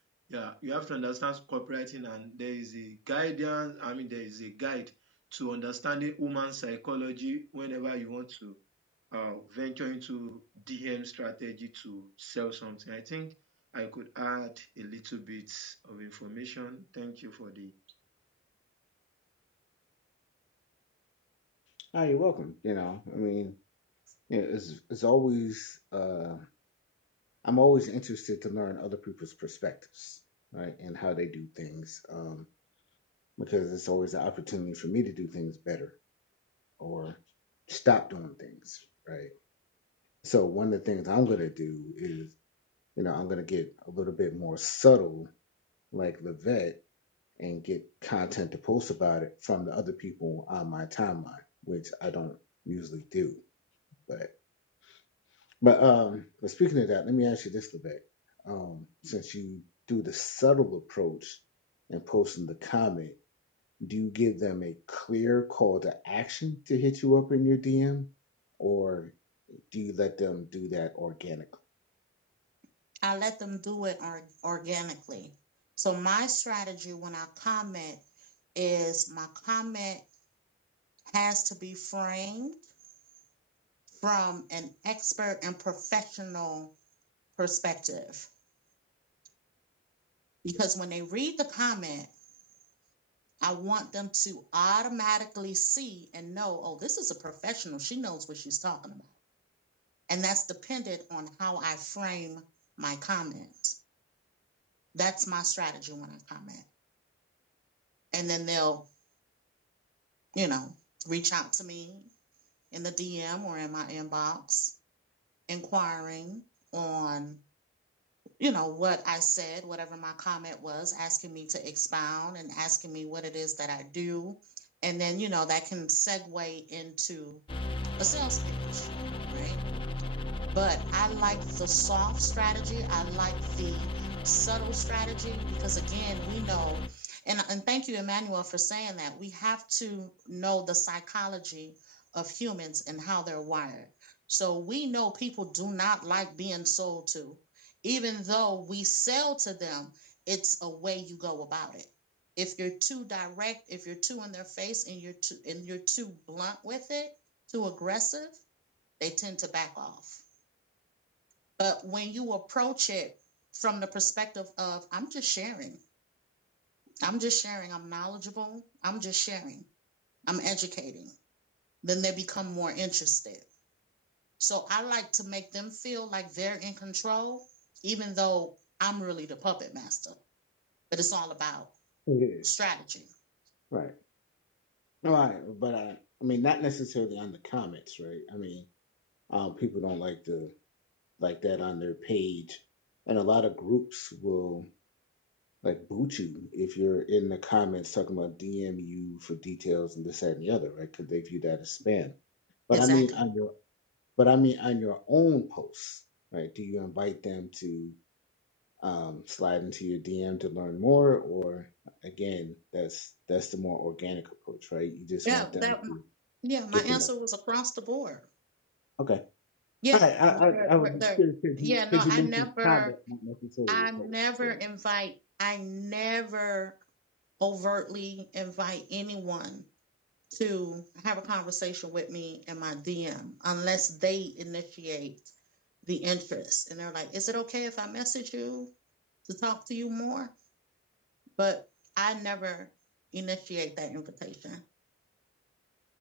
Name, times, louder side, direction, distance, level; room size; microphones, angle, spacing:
voice 1, 0.3-4.9 5.3-8.6 9.1-10.4 10.7-13.3 13.7-17.7, right 3 dB, 90° right, 1.2 m, -37 dB
voice 2, 21.9-23.5 24.3-26.5 27.4-30.2 30.5-32.4 33.4-35.9 36.8-37.2 37.7-39.3 40.2-42.3 43.0-45.3 45.9-46.8 47.4-51.4 51.7-52.4 52.7-53.4 54.1-54.3 54.9-55.0 55.6-58.0 58.4-59.6 59.9-61.4 61.9-63.1 63.8-68.1 68.6-69.1 69.5-71.5 182.1-182.4 183.7-183.9 185.0-188.6 189.3-190.5 191.2-192.6 193.1-194.7 195.6-202.1 202.7-203.5 204.2-206.0 206.3-207.9 208.8-211.7 212.0-216.0 216.7-217.1 219.0-219.2 219.9-224.1, left 4 dB, 80° left, 0.6 m, -29 dB
voice 3, 73.0-75.3 75.8-78.0 78.6-80.0 81.1-82.5 84.0-86.7 87.4-88.3 90.4-92.1 93.4-99.0 100.1-102.4 102.8-103.7 104.9-106.6 108.1-108.8 110.3-110.7 111.0-112.0 112.7-114.7 115.5-116.4 116.7-117.4 118.4-124.3 124.8-127.4 128.0-128.9 129.3-129.6 130.5-143.8 144.3-147.4 147.8-149.9 150.3-151.8 152.4-157.1 157.5-158.3 159.0-160.2 161.6-163.1 163.5-165.8 167.0-169.6 170.3-171.1 171.8-173.4 174.4-177.4 177.8-178.5 178.8-180.1 180.9-181.6 182.4-183.1 202.7-203.0 215.2-215.9 216.4-218.2 219.8-220.0 220.5-221.2 221.6-222.9 223.7-225.1 225.4-226.7 227.4-229.6 230.3-235.1 235.9-238.7 239.4-240.3 241.4-241.6 242.0-242.7 243.1-244.6, right 4 dB, 50° right, 1.3 m, -32 dB
sound 1, 127.5-136.9, left 1 dB, 25° left, 0.9 m, -35 dB
16.5 x 7.0 x 2.4 m
head